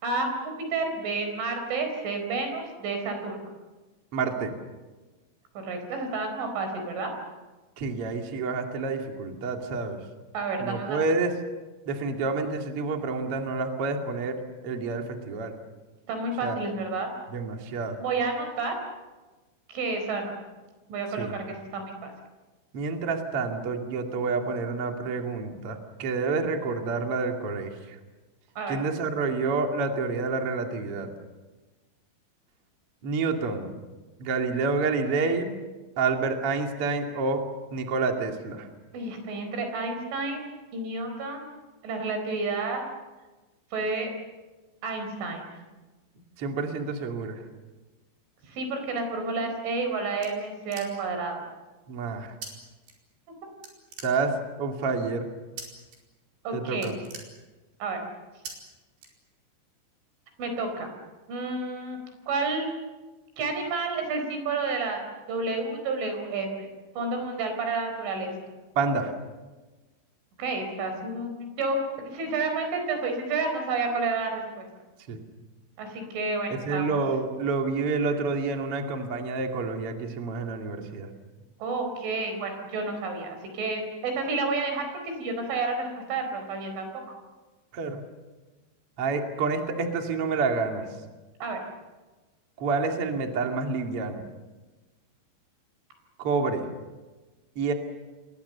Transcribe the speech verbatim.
A, Júpiter, B, Marte, C, Venus, D, Saturno. Marte. Correcto, eso estaba como fácil, ¿verdad? Sí, ya ahí sí bajaste la dificultad, ¿sabes? A ver, dame No una. puedes, definitivamente ese tipo de preguntas no las puedes poner el día del festival. Están muy O sea, fáciles, ¿verdad? demasiado. Voy a anotar que esa no. Voy a colocar Sí. que esa está muy fácil. Mientras tanto, yo te voy a poner una pregunta que debes recordarla del colegio. A ¿Quién ver. desarrolló la teoría de la relatividad? ¿Newton, Galileo Galilei, Albert Einstein o Nikola Tesla? Y estoy entre Einstein y Newton. La relatividad fue de Einstein. cien por ciento seguro. Sí, porque la fórmula es E igual a mc al cuadrado. Ah. Estás on fire. Ok. A ver. Me toca. ¿Cuál, ¿Qué animal es el símbolo de la W W F? Fondo Mundial para la Naturaleza. Panda. Ok, estás. Yo, sinceramente, te soy sincera, no sabía cuál era la respuesta. Sí. Así que, bueno. Ese lo, lo vi el otro día en una campaña de ecología que hicimos en la universidad. Ok, bueno, yo no sabía. Así que esta sí la voy a dejar porque si yo no sabía la respuesta, de pronto alguien tampoco. Pero, ay, con esta, esta sí no me la ganas. A ver. ¿Cuál es el metal más liviano? Cobre, hierro,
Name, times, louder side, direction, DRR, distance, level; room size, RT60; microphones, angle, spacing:
voice 1, 0.0-3.5 5.6-7.1 10.3-11.0 16.1-17.1 18.0-18.8 19.7-20.3 20.9-22.1 28.6-28.8 38.9-41.5 41.8-42.8 43.7-44.1 44.8-45.6 48.4-51.5 56.5-56.9 57.8-58.0 60.4-60.9 61.3-62.0 62.3-62.7 63.4-65.0 65.3-66.7 67.0-68.3 70.4-74.7 75.8-77.0 81.6-86.9 91.4-91.6, right 3 dB, 85° right, 5 dB, 6.9 m, -30 dB
voice 2, 4.1-4.5 7.8-10.0 10.6-11.3 11.9-15.5 16.4-16.6 17.3-18.0 21.2-21.4 22.7-28.0 28.7-31.1 33.0-33.7 34.2-35.5 36.0-37.4 37.7-38.7 46.4-47.4 51.9-52.3 54.0-55.3 56.5-56.9 68.7-69.1 75.1-75.2 76.5-81.1 87.7-88.0 89.0-90.9 92.6-94.2 96.2-96.6 97.6-97.7, right 4 dB, 40° right, 3 dB, 2.6 m, -28 dB
sound 1, 49.5-51.2 52.4-52.5 52.8-53.4 53.6-54.6 55.6-56.0 56.3-56.4 56.7-57.9 58.4-58.5 59.0-59.6, right 5 dB, 65° right, 6.8 m, -43 dB
28.5 x 23.0 x 7.0 m, 1.2 s
omnidirectional pair, 5.3 m